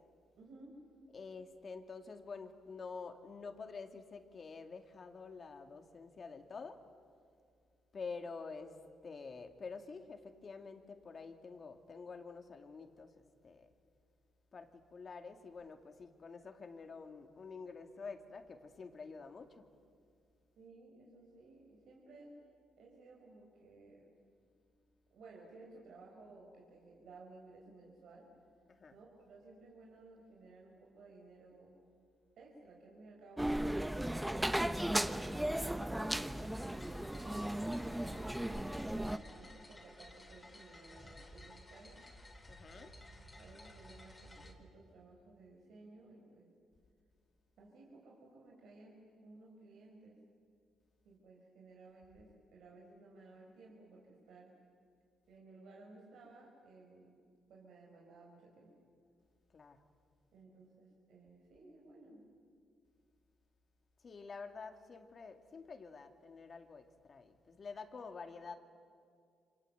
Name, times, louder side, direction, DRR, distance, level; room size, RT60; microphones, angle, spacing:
voice 1, 0.3-0.8 20.6-22.3 22.8-24.1 25.1-28.3 28.9-31.8 32.4-34.7 35.6-42.0 42.7-42.9 43.4-46.5 47.6-50.2 51.0-54.5 55.3-58.7 60.3-62.2, right 3 dB, 70° right, -2 dB, 5.3 m, -57 dB
voice 2, 1.1-6.8 7.9-8.7 9.0-13.7 14.5-19.7 28.7-29.0 42.5-42.9 59.5-59.8 64.0-68.6, left 4 dB, 40° left, 6 dB, 2.5 m, -48 dB
sound 1, 33.4-39.2, right 1 dB, 5° right, 1.0 m, -36 dB
sound 2, 36.6-44.5, left 1 dB, 20° left, 4.0 m, -55 dB
28.5 x 26.0 x 8.1 m, 2.2 s
cardioid pair, 90°, 0 cm